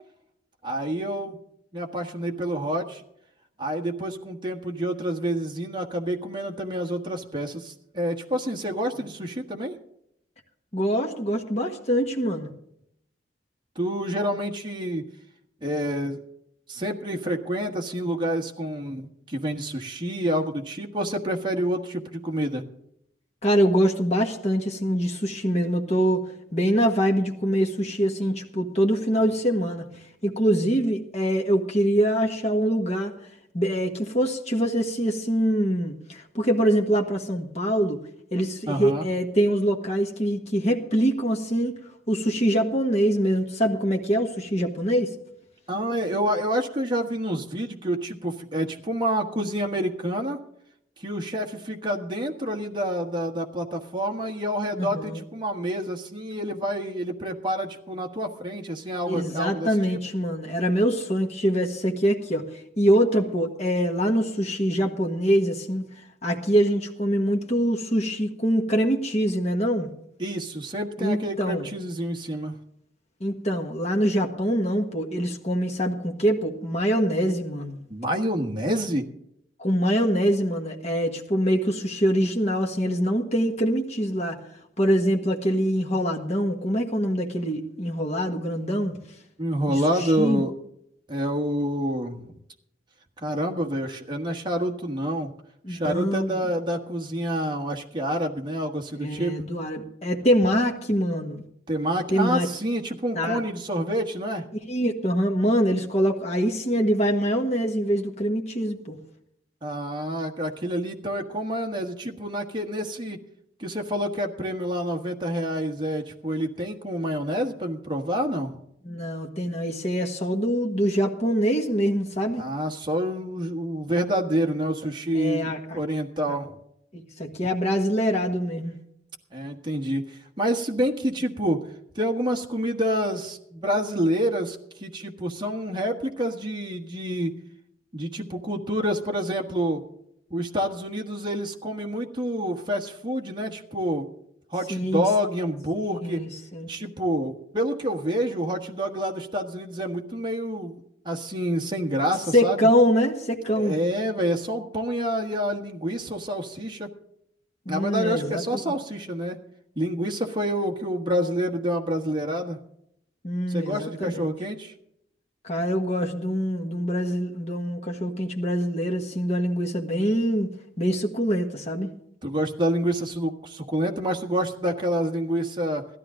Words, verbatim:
Aí eu me apaixonei pelo hot. Aí depois, com o tempo de outras vezes indo, eu acabei comendo também as outras peças. É, tipo assim, você gosta de sushi também? Gosto, gosto bastante, mano. Tu geralmente é, sempre frequenta assim lugares com que vende sushi, algo do tipo, ou você prefere outro tipo de comida? Cara, eu gosto bastante, assim, de sushi mesmo. Eu tô bem na vibe de comer sushi, assim, tipo, todo final de semana. Inclusive, é, eu queria achar um lugar é, que fosse, tivesse esse, assim... Porque, por exemplo, lá para São Paulo, eles re- Aham. é, têm os locais que, que replicam, assim, o sushi japonês mesmo. Tu sabe como é que é o sushi japonês? Ah, é, eu, eu acho que eu já vi nos vídeos que o tipo é tipo uma cozinha americana que o chefe fica dentro ali da, da, da plataforma e ao redor tem tipo uma mesa assim e ele vai ele prepara tipo na tua frente assim algo, algo desse tipo. Exatamente, mano. Era meu sonho que tivesse isso aqui aqui, ó. E outra, pô, é lá no sushi japonês, assim, aqui a gente come muito sushi com creme cheese, né, não? Isso, sempre tem aquele cream Então, cheesezinho em cima. então, lá no Japão não, pô. Eles comem, sabe com o quê, pô? Maionese, mano. Maionese? Com maionese, mano. É tipo meio que o sushi original, assim. Eles não têm creme cheese lá. Por exemplo, aquele enroladão. Como é que é o nome daquele enrolado grandão de sushi? Enrolado é o. Caramba, velho, é- não é charuto não. Charuto é Não, da, da cozinha, eu acho que árabe, né? Algo assim do é tipo. do árabe. É temaki, mano. Temaki. Ah, Temaki, sim, é tipo um cone tá? de sorvete, não é? Isso, aham. Mano, eles colocam. Aí sim ali vai maionese em vez do creme cheese, pô. Ah, aquele ali então é com maionese. Tipo, naque, nesse que você falou que é prêmio lá, noventa reais, é tipo, ele tem com maionese pra me provar, não? Não, tem não. Esse aí é só do, do japonês mesmo, sabe? Ah, só o, o verdadeiro, né? O É, sushi a, a- a- oriental. isso aqui é brasileirado mesmo. É, entendi. Mas se bem que, tipo, tem algumas comidas brasileiras que, tipo, são réplicas de, de, de, tipo, culturas, por exemplo, os Estados Unidos, eles comem muito fast food, né? Tipo, hot Sim, dog, sim, hambúrguer. sim. Tipo, pelo que eu vejo, o hot dog lá dos Estados Unidos é muito meio, assim, sem graça, sabe? Secão, né? Secão. É, velho, é só o pão e a, e a linguiça ou salsicha. Na Hum, verdade, eu acho que é só exatamente. salsicha, né? Linguiça foi o que o brasileiro deu uma brasileirada. Hum, Você gosta de cachorro exatamente. quente? Cara, eu gosto de um, de um, brasile... de um cachorro-quente brasileiro, assim, de uma linguiça bem, bem suculenta, sabe? Tu gosta da linguiça su- suculenta, mas tu gosta daquelas linguiça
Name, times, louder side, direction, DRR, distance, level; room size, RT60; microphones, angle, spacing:
voice 1, 0.6-1.4 1.7-3.0 3.6-9.8 13.7-15.1 15.6-16.2 16.7-22.6 38.7-39.0 45.7-50.4 51.0-60.0 70.2-72.5 77.9-79.0 89.4-90.5 91.1-92.3 93.2-95.3 95.7-99.4 101.7-104.5 109.6-113.2 113.6-118.5 122.4-126.6 129.3-131.6 131.9-137.4 137.9-139.8 140.3-144.1 144.5-146.2 146.7-152.7 153.6-156.9 157.7-159.4 159.8-162.6 163.5-164.7 172.2-175.8, equal, 25° right, 2 dB, 1.4 m, -28 dB
voice 2, 10.7-12.5 23.4-26.2 26.5-29.8 30.2-33.1 33.5-38.0 38.3-41.7 42.1-45.1 54.8-55.2 59.1-62.4 62.8-65.8 66.2-69.9 71.0-71.7 73.2-77.8 79.6-84.4 84.8-88.9 89.7-90.4 95.6-96.5 98.9-101.4 102.1-102.5 103.1-103.4 104.7-109.0 118.8-122.5 125.1-125.8 126.9-128.7 144.7-145.0 146.0-146.7 152.3-153.8 157.6-158.4 163.2-164.3 165.4-170.5 170.8-171.9, equal, 35° left, 2 dB, 1.5 m, -24 dB
17.0 x 13.0 x 3.8 m, 0.74 s
head